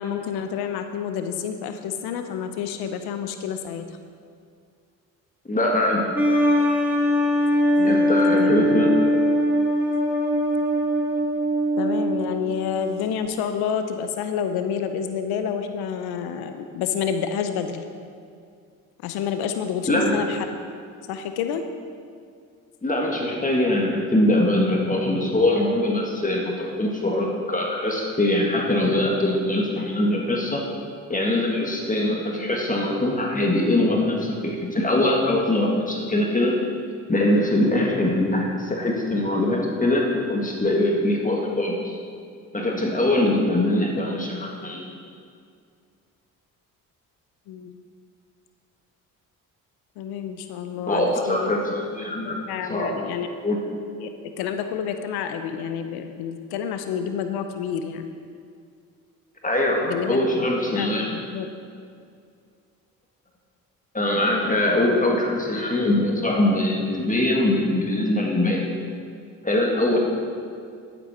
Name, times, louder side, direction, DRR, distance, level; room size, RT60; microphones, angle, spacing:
voice 1, 0.0-3.8 7.8-8.5 11.8-17.8 19.0-20.5 21.1-21.6 47.5-47.8 50.0-51.5 52.5-53.3 54.0-58.1 59.9-61.5, left 7 dB, 80° left, 8 dB, 0.8 m, -29 dB
voice 2, 5.5-6.2 7.8-8.9 19.9-20.1 22.8-30.7 31.1-36.6 37.1-42.0 42.5-44.8 50.9-52.3 52.7-53.0 53.4-53.6 59.4-61.1 63.9-68.7 69.4-70.0, left 1 dB, 20° left, -1 dB, 1.9 m, -22 dB
sound 1, 6.1-12.5, equal, 5° right, 2.3 m, -21 dB
11.5 x 8.4 x 4.3 m, 2.3 s
supercardioid pair, 60°, 37 cm